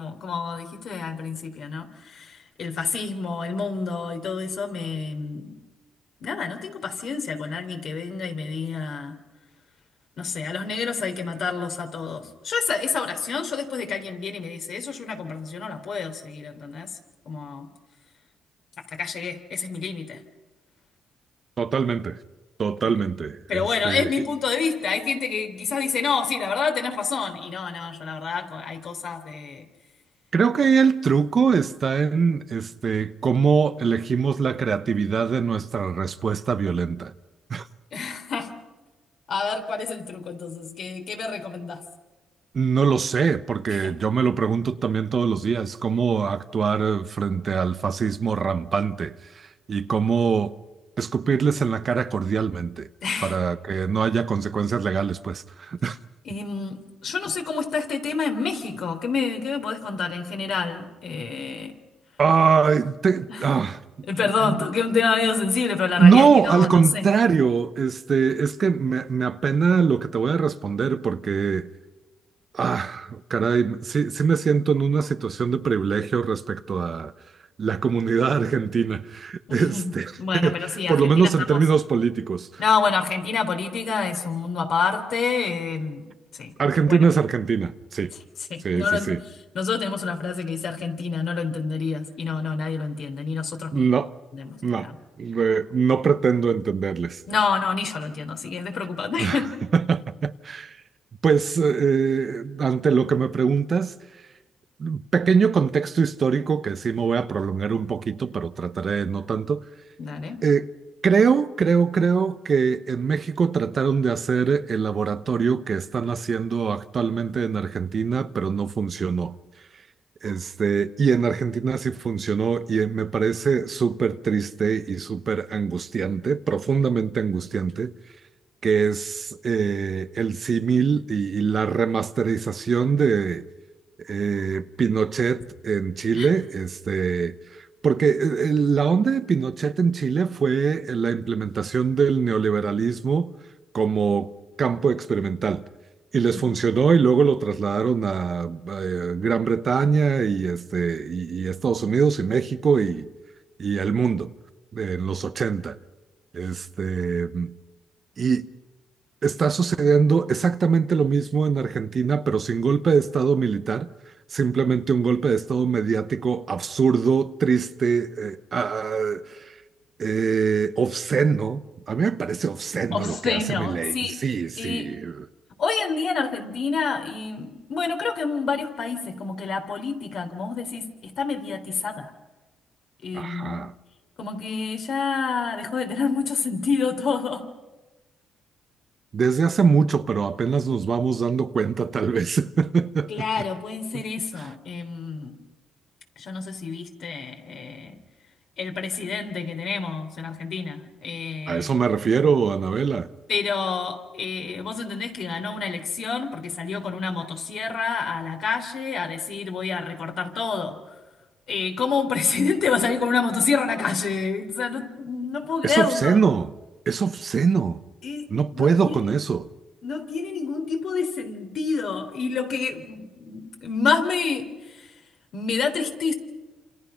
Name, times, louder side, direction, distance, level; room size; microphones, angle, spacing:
voice 1, 0.0-5.6 6.2-9.2 10.2-16.9 17.3-17.7 18.9-20.2 23.5-29.7 37.9-38.6 39.3-41.8 43.7-43.9 53.0-53.4 56.3-61.7 63.3-63.4 64.1-67.0 79.5-79.9 80.2-81.6 82.6-86.1 86.3-86.6 86.9-87.0 88.5-89.1 89.5-93.9 94.3-95.0 97.3-99.5 110.0-110.4 136.1-136.3 146.3-146.6 172.9-174.2 174.6-174.9 175.6-182.1 183.0-183.6 184.2-187.5 193.1-195.4 196.2-198.0 198.6-201.7 203.3-210.8 211.5-216.2 218.0-218.2 218.5-219.0 219.8-224.9 225.3-226.1, left 5 dB, 60° left, 3.7 m, -28 dB
voice 2, 21.6-22.2 22.6-24.1 30.3-37.1 37.5-37.7 42.5-50.6 51.0-52.9 53.2-56.0 62.2-63.8 64.4-64.6 66.0-71.7 72.5-77.1 77.6-80.1 80.4-82.6 86.6-88.1 88.6-89.2 93.7-94.1 94.6-94.9 95.2-97.2 99.2-99.4 99.7-100.8 101.2-103.9 104.8-109.7 110.4-110.7 111.0-119.3 120.2-127.9 128.6-133.5 134.0-143.3 143.7-144.3 144.6-145.7 146.1-153.1 153.6-154.3 154.7-155.8 156.3-157.6 158.2-158.5 159.2-163.9 164.3-169.5 170.0-173.9 174.2-175.3 183.1-183.7 189.1-193.3 201.5-203.1 215.6-216.5 216.9-217.8 218.3-219.5, right 6 dB, 45° right, 0.9 m, -23 dB
28.0 x 27.5 x 5.8 m
cardioid pair, 90°, 0 cm